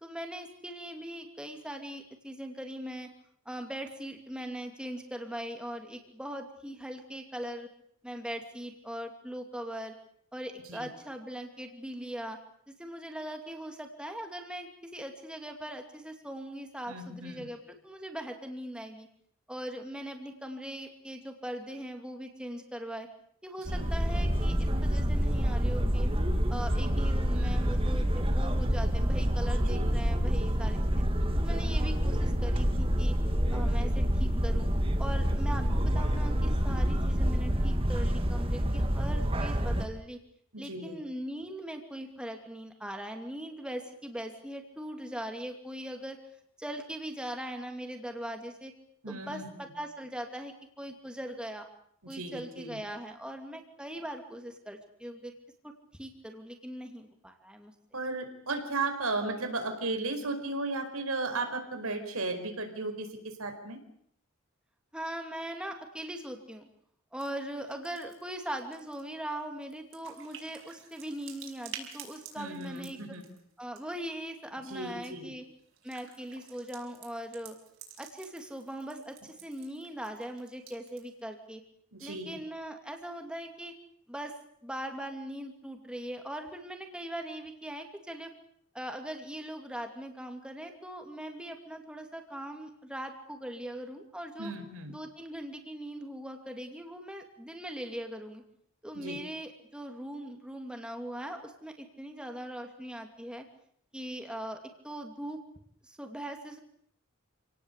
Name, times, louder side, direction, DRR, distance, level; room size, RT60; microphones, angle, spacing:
voice 1, 0.0-3.1 3.4-7.7 8.0-9.9 10.3-12.4 12.7-19.1 19.5-23.1 23.4-26.1 26.5-31.0 31.4-33.2 33.5-34.7 35.0-40.2 40.6-46.2 46.6-48.7 49.1-51.6 52.1-55.3 55.9-57.7 64.9-66.7 67.1-73.2 73.6-75.4 75.8-77.5 78.0-81.6 82.0-83.7 84.1-84.3 84.6-88.3 88.7-94.5 94.9-98.4 98.8-103.4 103.9-105.4 105.8-106.6, right 1 dB, 5° right, 4 dB, 2.6 m, -40 dB
voice 2, 16.9-17.5 23.7-23.9 27.3-27.9 29.7-29.9 40.5-41.0 49.0-49.7 52.0-52.7 57.9-63.8 72.4-73.2 74.7-75.3 81.9-82.4 94.4-95.0 98.9-99.2, right 2 dB, 80° right, 6 dB, 4.8 m, -35 dB
sound 1, 23.7-39.9, equal, 25° right, 1.9 m, -27 dB
sound 2, 67.2-67.3 67.6-74.0 74.4-74.7 75.6-81.2, right 8 dB, 60° right, 5.9 m, -50 dB
28.0 x 18.5 x 8.3 m, 0.67 s
head